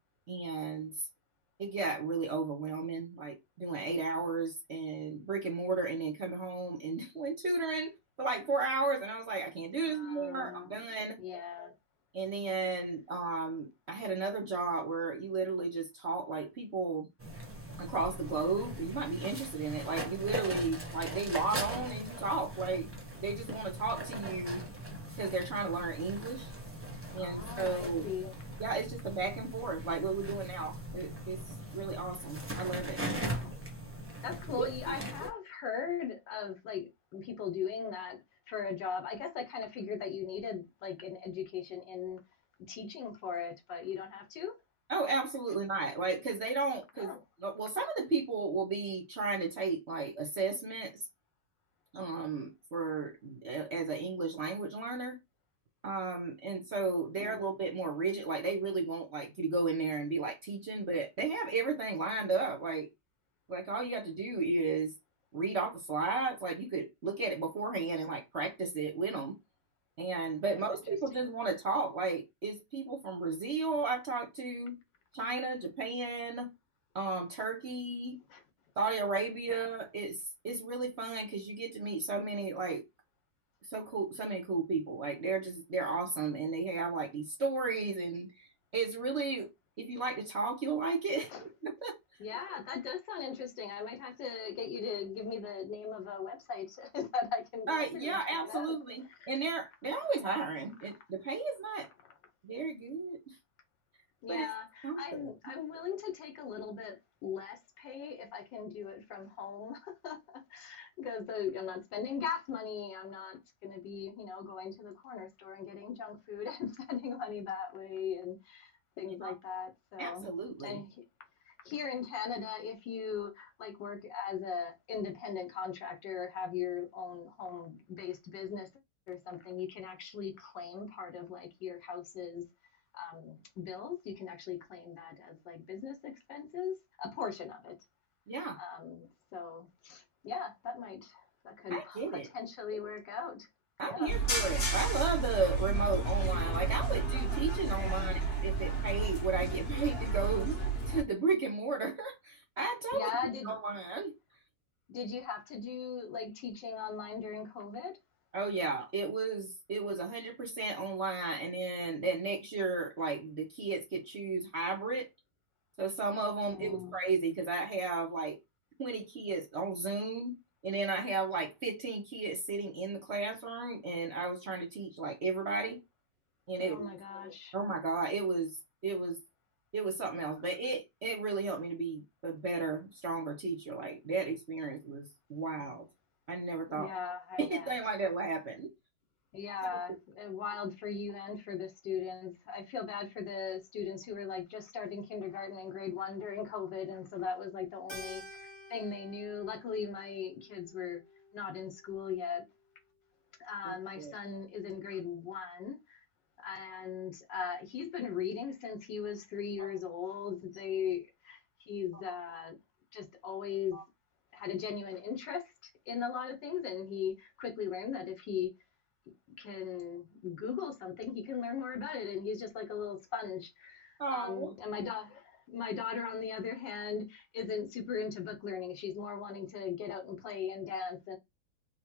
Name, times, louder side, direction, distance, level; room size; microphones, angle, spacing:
voice 1, 0.3-1.1 1.6-7.9 8.2-11.2 12.1-17.1 17.8-22.9 23.2-24.6 25.2-26.5 27.1-28.0 28.6-33.0 34.5-35.0 44.9-47.1 47.4-50.9 51.9-55.2 55.8-62.9 63.5-64.9 65.3-69.4 70.0-74.8 75.1-76.5 76.9-78.2 78.8-82.8 83.7-88.5 88.7-89.5 89.8-91.3 91.6-92.0 97.7-101.9 102.4-103.4 104.3-104.5 104.8-105.3 119.2-119.3 120.0-120.8 138.3-138.6 141.7-142.3 143.8-150.6 150.9-153.1 153.4-154.1 158.3-165.1 165.8-168.4 168.8-175.8 176.5-176.9 177.5-178.6 178.8-179.2 179.7-185.9 186.3-186.9 187.4-188.7 189.7-189.8 203.6-204.1 213.7-213.8 224.0-224.5, right 3 dB, 50° right, 0.9 m, -34 dB
voice 2, 9.8-10.8 11.2-11.7 27.2-28.3 33.2-33.6 34.2-38.2 38.5-42.2 42.7-44.6 47.0-47.2 57.2-57.4 70.5-70.8 78.3-78.4 91.3-91.4 92.2-98.8 99.2-99.3 104.2-118.7 119.0-120.3 120.6-120.9 121.6-128.7 129.1-132.4 132.9-137.8 138.6-143.5 143.8-144.2 147.8-148.3 152.9-153.6 154.9-158.0 166.5-166.9 176.6-177.5 185.6-185.8 186.7-187.7 189.3-201.0 201.3-202.4 203.4-206.0 206.4-212.6 212.9-213.8 214.3-218.5 219.4-231.2, left 7 dB, 80° left, 1.6 m, -39 dB
sound 1, 17.2-35.3, right 1 dB, 10° right, 0.6 m, -40 dB
sound 2, 144.1-151.0, right 4 dB, 40° left, 1.1 m, -31 dB
Keyboard (musical), 197.9-202.5, equal, 20° left, 1.1 m, -51 dB
3.4 x 2.6 x 4.5 m
omnidirectional pair, 1.9 m